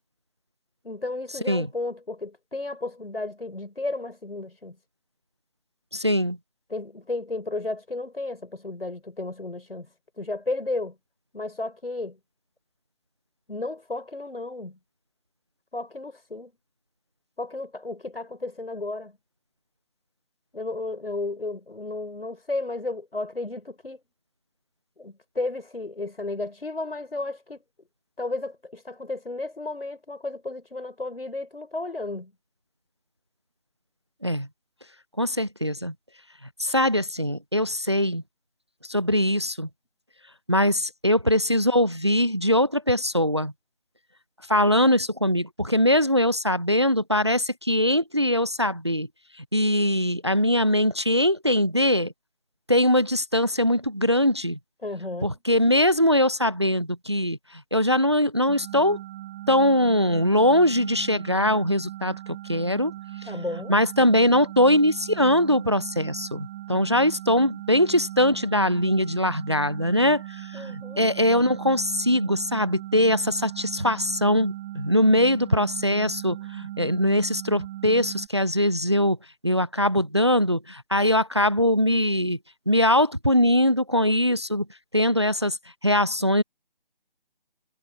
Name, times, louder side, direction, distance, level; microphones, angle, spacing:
voice 1, 0.8-4.8 6.7-9.9 10.2-10.9 11.3-12.2 13.5-14.8 15.7-16.5 17.4-19.2 20.5-24.0 25.0-27.6 28.2-32.3 54.8-55.4 63.3-63.7 70.5-71.1, left 2 dB, 85° left, 6.4 m, -33 dB
voice 2, 5.9-6.4 34.2-34.5 35.2-35.9 36.6-38.2 38.8-39.7 40.5-43.5 44.5-49.1 49.4-52.1 52.7-54.6 55.2-59.0 59.5-62.2 62.5-62.9 63.2-63.3 63.7-79.2 79.4-82.4 82.7-84.7 84.9-85.6 85.8-86.4, left 1 dB, 30° right, 0.4 m, -22 dB
sound 1, 58.5-78.3, right 14 dB, 10° right, 1.5 m, -39 dB
figure-of-eight pair, 165°, 29 cm